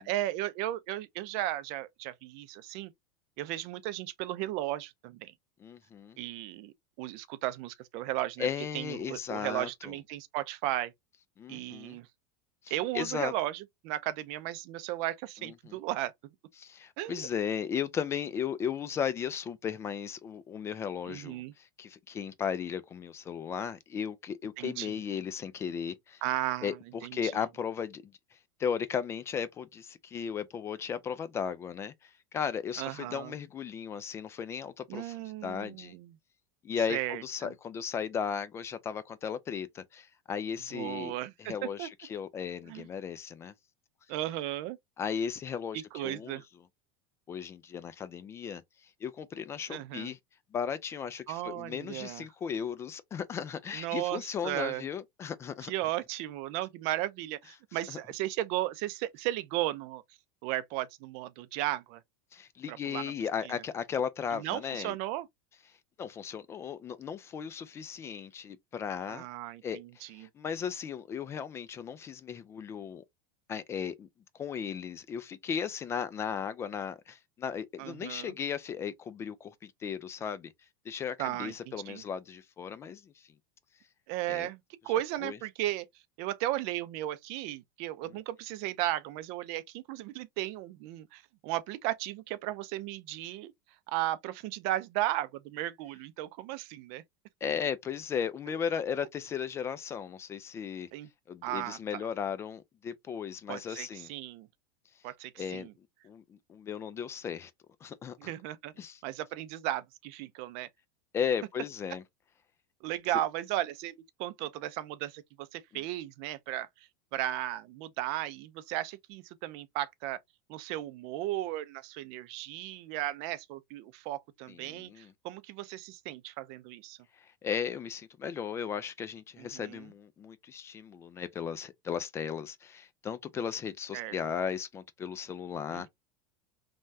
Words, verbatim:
É, eu eu eu eu já já já vi isso, assim, eu vejo muita gente pelo relógio também. Uhum. E us escuta as músicas pelo relógio, né, porque tem É, o o relógio também exato. tem Spotify. E Uhum. eu uso o Exato. relógio na academia, mas meu celular tá sempre do Uhum. lado. Pois é, eu também eu eu usaria super, mas o o meu relógio Uhum. que f que emparelha com o meu celular, eu que eu Entendi. queimei ele sem querer, eh, Ah, porque a entendi. prova de de teoricamente a Apple disse que o Apple Watch é a prova d'água, né. Cara, eu só fui dar um Aham. mergulhinho, assim, não foi nem alta profundidade, Hum. e aí quando sa Certo. quando eu saí da água já estava com a tela preta. Aí esse Boa. relógio que eu é, ninguém merece, né. Aham. Aí esse Que relógio que eu coisa. uso, hoje em dia na academia, eu comprei na Aham. Shopee, baratinho, acho que foi menos de Olha. cinco euros e funciona, Nossa, viu. que ótimo. Não, que maravilha. Mas você chegou você você você ligou no o AirPods no modo de água, pra pular na Liguei, a piscina? aque aquela E trava, não né. funcionou? Não funcionou, não não foi o suficiente pra Ah, eh, entendi. mas assim, eu eu realmente eu não fiz mergulho, eh eh, com eles, eu fiquei assim na na água, na na e eu nem Aham. cheguei a fi eh, cobrir o corpo inteiro, sabe. Deixei a Tá, cabeça pelo menos entendi. do lado de fora, mas enfim, eh, É, que já coisa, né, foi. porque eu até olhei o meu aqui, que eu eu nunca Uhum. precisei da água, mas eu olhei aqui, inclusive ele tem um um um aplicativo que é pra você medir a profundidade da água, do mergulho, então como assim, né. É, pois é, o meu era era a terceira geração, não sei se En eles ah, tá. melhoraram depois, mas Pode ser que assim sim, pode ser que eh, sim. o o meu não deu certo. Mais aprendizados que ficam, né. É, pois é. Se Legal, mas olha, você me contou toda essa mudança que você Hum. fez, né, pra pra mudar, e você acha que isso também impacta no seu humor, na sua energia, né, você falou que o foco também, Sim. como que você se sente fazendo isso? É, eu me sinto melhor, eu acho que a gente recebe Uhum. mu muito estímulo, né, pelas pelas telas, tanto pelas redes Certo. sociais quanto pelo celular.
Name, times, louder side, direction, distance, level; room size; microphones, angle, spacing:
voice 1, 0.0-2.9 3.4-5.3 6.2-8.5 8.7-10.9 11.5-12.1 12.7-16.1 17.0-17.3 21.1-21.5 24.6-24.9 26.2-26.8 27.0-27.3 32.8-33.3 34.9-36.1 36.9-37.5 40.7-41.9 42.7-42.9 44.1-44.8 45.7-46.4 49.7-50.1 51.3-52.2 53.7-54.8 55.7-60.0 60.4-62.0 62.7-63.1 63.4-63.5 64.3-65.3 69.1-70.3 77.8-78.3 81.2-82.0 84.1-84.6 84.8-85.9 86.2-93.5 93.9-97.0 97.4-97.5 100.9-101.1 101.4-101.8 103.5-104.5 105.0-105.7 108.2-108.7 109.0-110.7 112.8-113.9 114.2-116.7 117.1-120.2 120.5-127.0 129.4-129.9 133.9-134.1 135.7-135.9, right 15 dB, 55° right, 0.4 m, -35 dB
voice 2, 5.6-6.2 8.4-9.9 11.4-12.0 12.6-13.3 15.4-15.8 16.6-26.2 26.6-28.1 28.6-35.9 36.6-41.1 41.4-43.5 45.0-46.4 47.3-48.6 49.0-50.2 50.5-55.7 62.3-65.0 66.0-69.3 69.6-69.8 70.2-73.0 73.5-74.1 74.4-80.5 80.9-83.3 84.3-84.5 85.2-85.4 97.4-100.9 101.3-104.1 105.4-105.7 106.0-107.5 107.8-108.3 108.8-109.0 111.1-112.0 124.5-125.1 127.2-135.9, left 7 dB, 20° left, 0.3 m, -36 dB
3.3 x 2.2 x 2.6 m
supercardioid pair, 135°, 12 cm